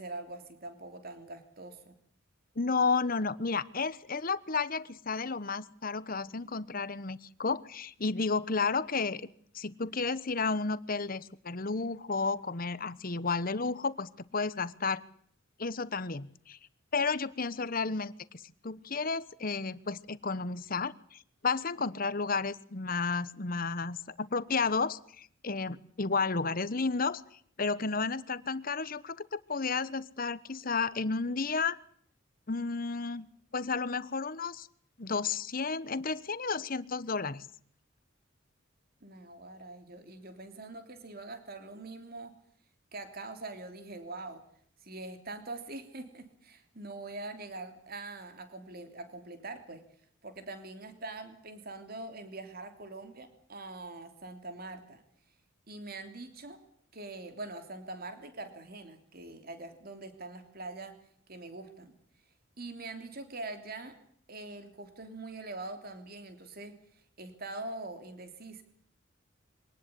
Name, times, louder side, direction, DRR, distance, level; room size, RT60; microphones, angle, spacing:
voice 1, 0.0-1.9 39.0-42.4 42.9-44.4 44.8-49.9 50.2-55.0 55.7-56.6 56.9-61.0 61.3-61.9 62.6-64.0 64.3-68.6, right 2 dB, 50° right, 8 dB, 3.2 m, -43 dB
voice 2, 2.6-9.3 9.5-15.0 15.6-16.6 16.9-18.1 18.6-27.2 27.6-31.8 32.5-33.3 33.5-34.7 35.0-37.4, left 4 dB, 45° left, 16 dB, 1.1 m, -32 dB
23.5 x 19.0 x 8.4 m, 0.62 s
head